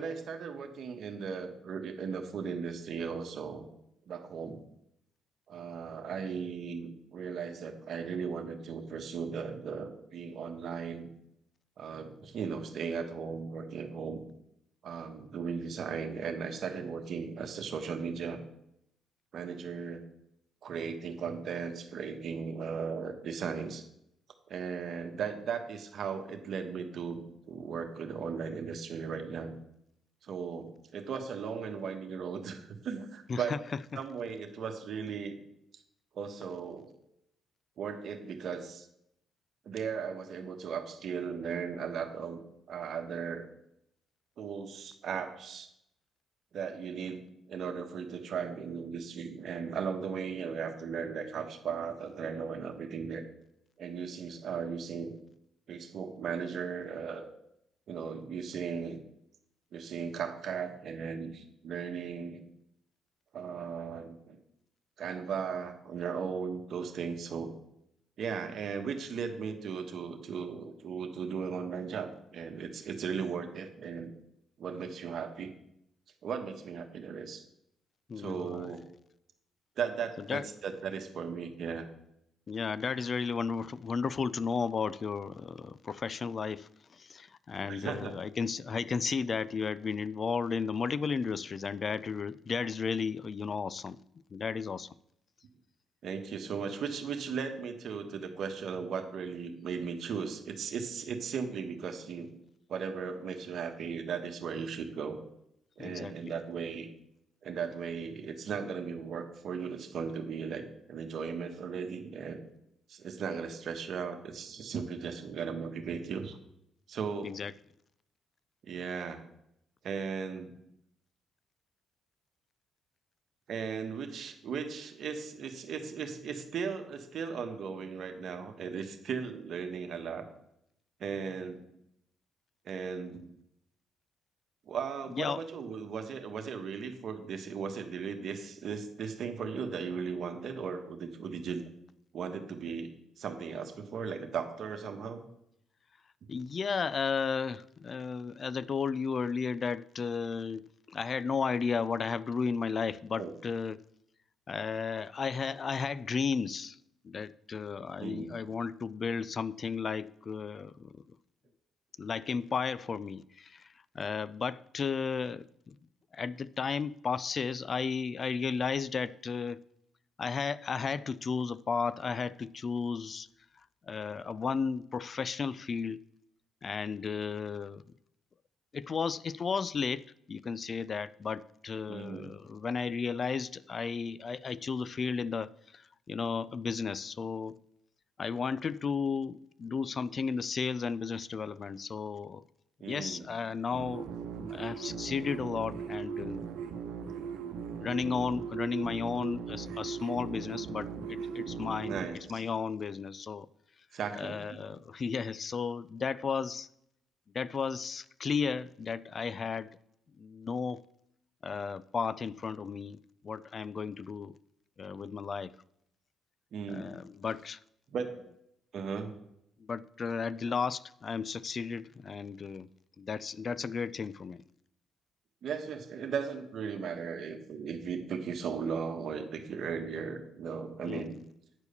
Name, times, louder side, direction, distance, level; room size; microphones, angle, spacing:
voice 1, 0.0-3.7 4.1-4.6 5.5-11.1 11.8-14.2 14.8-18.4 19.3-20.0 20.6-23.8 24.5-29.6 30.2-33.6 33.9-35.4 36.1-36.9 37.8-38.9 39.6-42.4 42.7-43.5 44.4-45.7 46.5-53.2 53.8-55.1 55.7-57.3 57.9-59.0 59.7-62.4 63.3-64.4 65.0-67.5 68.2-74.1 74.6-75.5 76.2-77.4 78.2-78.8 79.8-81.9 87.6-88.1 96.0-102.3 102.7-105.2 105.8-106.9 107.4-112.4 112.9-116.4 116.9-117.5 118.6-119.2 119.8-120.5 123.5-130.2 131.0-131.6 132.6-133.3 134.7-141.6 142.1-142.9 143.2-145.2 153.2-153.3 158.0-158.4 181.9-182.3 192.8-193.3 197.1-197.2 201.4-201.5 201.9-202.4 203.9-204.6 216.5-216.9 217.9-218.1 218.7-219.1 225.4-231.2, right 6 dB, 65° right, 1.3 m, -37 dB
voice 2, 78.1-78.7 80.3-80.5 82.5-94.0 94.3-94.9 105.8-106.3 117.2-117.5 135.1-135.4 146.3-153.8 154.5-156.8 157.0-160.9 162.0-163.7 163.9-165.8 166.1-169.6 170.2-173.3 173.9-176.0 176.6-177.8 178.7-187.6 188.2-192.4 192.8-194.1 194.5-196.4 197.8-202.0 202.3-203.5 204.2-206.7 207.3-209.7 210.2-210.8 211.4-213.0 213.2-214.4 214.8-215.6 216.7-217.6 219.6-222.7 223.0-224.4 230.8-231.2, left 5 dB, 45° left, 0.4 m, -34 dB
sound 1, 193.7-202.1, right 6 dB, 85° right, 0.9 m, -39 dB
9.7 x 4.8 x 6.8 m
cardioid pair, 90°, 0 cm